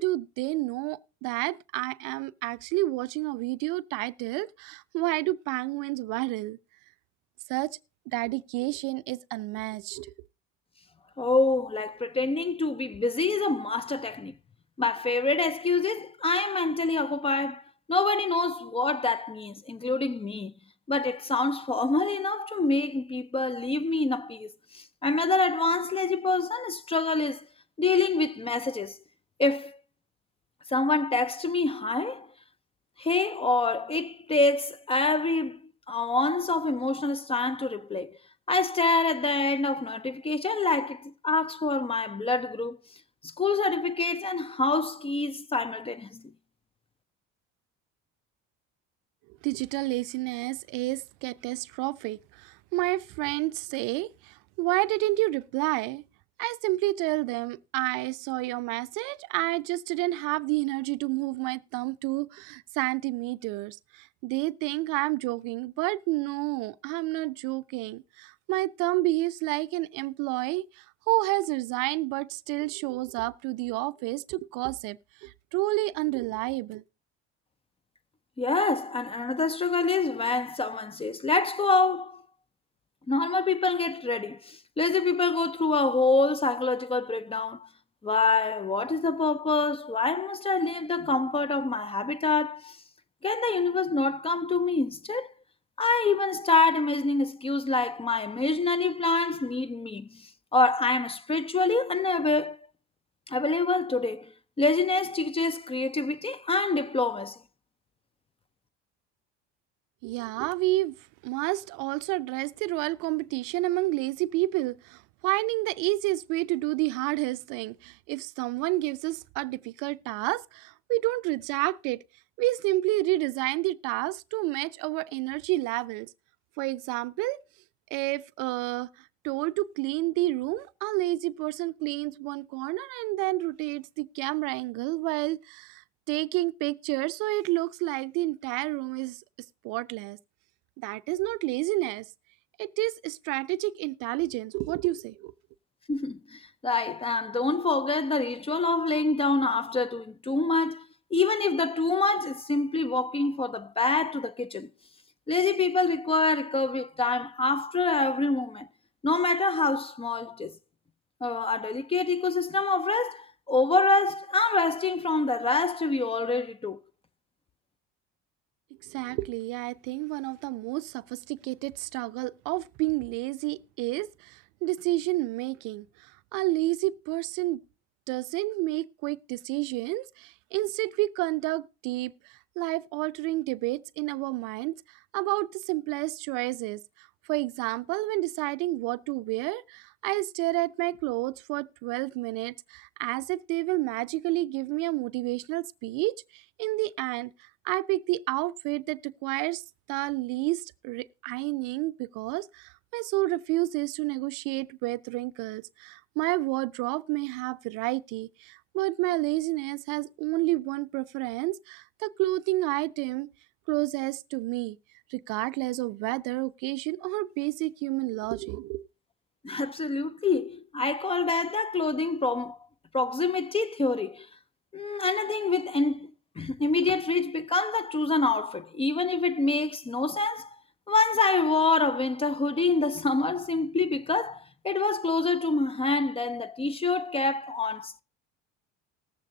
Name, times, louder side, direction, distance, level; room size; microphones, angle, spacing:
voice 1, 0.0-6.6 7.5-7.8 8.1-10.1 49.4-56.0 56.4-76.8 110.0-110.9 111.2-122.0 122.4-126.1 126.6-127.4 127.9-128.9 129.2-139.2 139.6-140.2 140.8-142.1 142.6-145.3 168.8-177.6 178.1-186.8 187.3-197.3 197.6-199.6 199.9-213.3 213.7-214.8 215.1-218.8, right 20 dB, 70° right, 0.5 m, -30 dB
voice 2, 11.2-14.3 14.8-17.6 17.9-20.5 20.9-27.5 27.8-29.0 29.4-29.8 30.7-32.3 33.0-35.6 35.9-38.2 38.5-42.8 43.2-46.2 78.4-82.2 83.1-87.7 88.0-92.8 93.2-95.3 95.8-100.2 100.5-102.6 103.3-104.3 104.6-107.4 145.9-150.9 151.1-154.7 155.3-158.7 159.0-160.5 161.2-166.8 219.4-222.6 222.9-224.3 224.7-226.1 226.4-230.6 230.9-238.0, left 3 dB, 15° left, 0.5 m, -26 dB
19.0 x 7.5 x 2.7 m
supercardioid pair, 80°, 33 cm